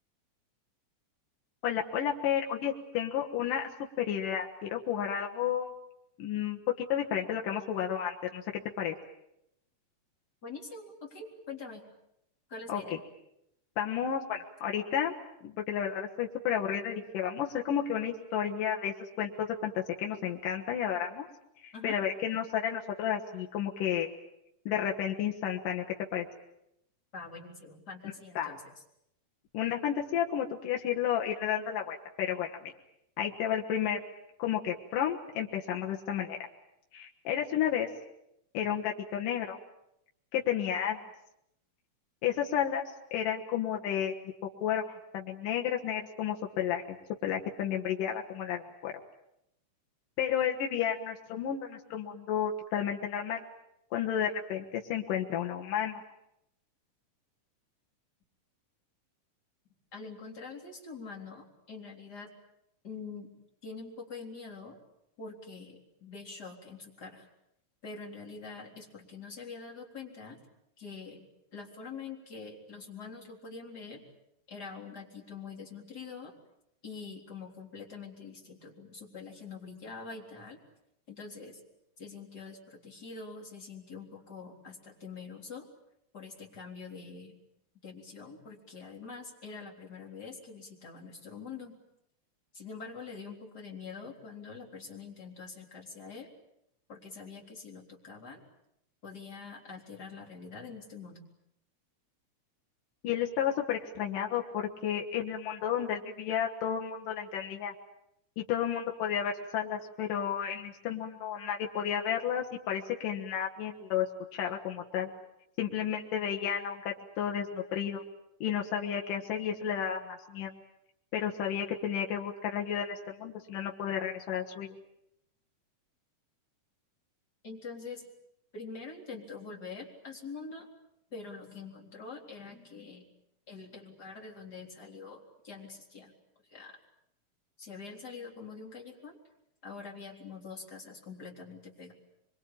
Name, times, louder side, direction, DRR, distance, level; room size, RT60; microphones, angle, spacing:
voice 1, 1.6-3.7 4.0-5.7 6.2-6.6 6.9-8.5 8.8-9.0 12.7-13.0 13.8-15.1 15.4-21.3 21.6-24.1 24.7-26.3 28.4-28.5 29.5-32.7 33.2-34.0 34.4-36.4 36.9-37.9 38.5-39.6 40.3-41.0 42.2-42.8 43.1-44.1 44.6-47.0 47.2-48.9 50.2-53.4 53.9-56.0 103.0-107.7 108.4-115.1 115.6-118.0 118.4-120.5 121.1-124.7, left 9 dB, 85° left, 1 dB, 3.1 m, -32 dB
voice 2, 10.4-11.8 12.5-13.0 21.7-22.0 27.1-28.6 59.9-62.3 62.8-63.3 63.6-64.8 65.2-67.3 67.8-70.4 70.8-71.2 71.5-74.1 74.5-76.3 76.8-80.6 81.1-81.6 82.0-85.7 86.1-87.3 87.8-91.8 92.5-96.3 96.9-98.4 99.0-101.2 127.4-128.0 128.5-130.7 131.1-133.1 133.5-136.1 136.5-136.8 137.6-139.2 139.6-141.9, left 4 dB, 30° left, 0 dB, 4.3 m, -45 dB
25.0 x 24.0 x 8.8 m, 0.80 s
omnidirectional pair, 3.6 m